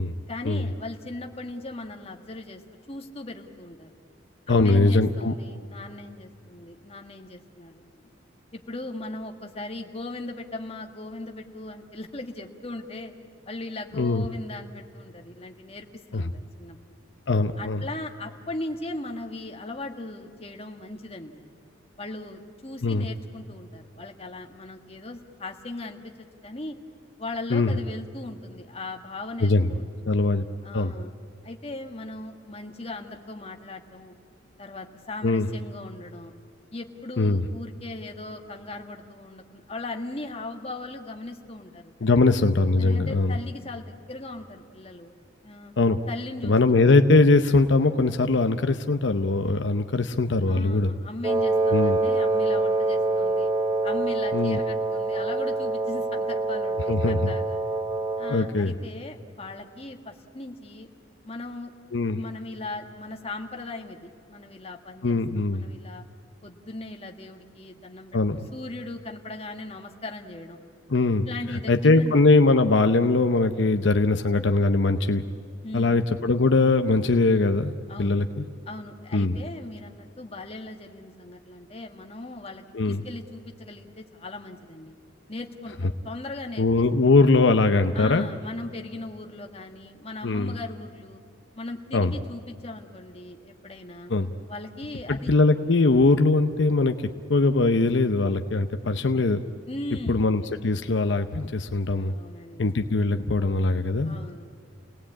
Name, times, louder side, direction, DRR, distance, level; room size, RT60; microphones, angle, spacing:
voice 1, 0.3-2.6 2.9-3.9 4.5-8.1 8.5-13.1 13.5-16.8 17.6-21.6 22.0-26.8 27.2-30.1 30.6-31.1 31.4-34.2 34.6-36.3 36.7-42.3 42.8-45.1 45.4-45.7 46.1-46.9 50.4-53.5 53.8-57.6 58.2-60.9 61.2-66.0 66.4-70.6 71.3-72.1 75.6-76.0 77.9-78.2 78.7-84.9 85.3-86.7 87.9-91.2 91.5-94.1 94.5-95.3 99.7-100.3 102.1-102.7 104.0-104.5, left 2 dB, 30° left, 3 dB, 1.7 m, -38 dB
voice 2, 4.5-5.3 14.0-14.3 16.1-16.3 17.3-17.8 22.8-23.1 27.5-27.7 29.4-29.7 30.1-30.5 30.7-30.9 35.2-35.5 37.2-37.4 42.0-43.4 45.8-46.0 46.4-50.9 51.7-52.0 54.3-54.6 56.9-57.3 58.3-58.7 61.9-62.2 65.0-65.6 68.1-68.5 70.9-75.2 75.7-77.7 78.0-78.4 79.1-79.4 82.7-83.0 86.6-88.3 90.2-90.6 91.9-92.1 94.1-94.3 95.1-99.4 100.1-102.1 102.6-104.2, left 3 dB, 70° left, 7 dB, 0.7 m, -21 dB
Wind instrument woodwind instrument, 51.2-58.5, right 2 dB, 20° right, 1.1 m, -25 dB
29.0 x 18.5 x 8.7 m, 2.4 s
head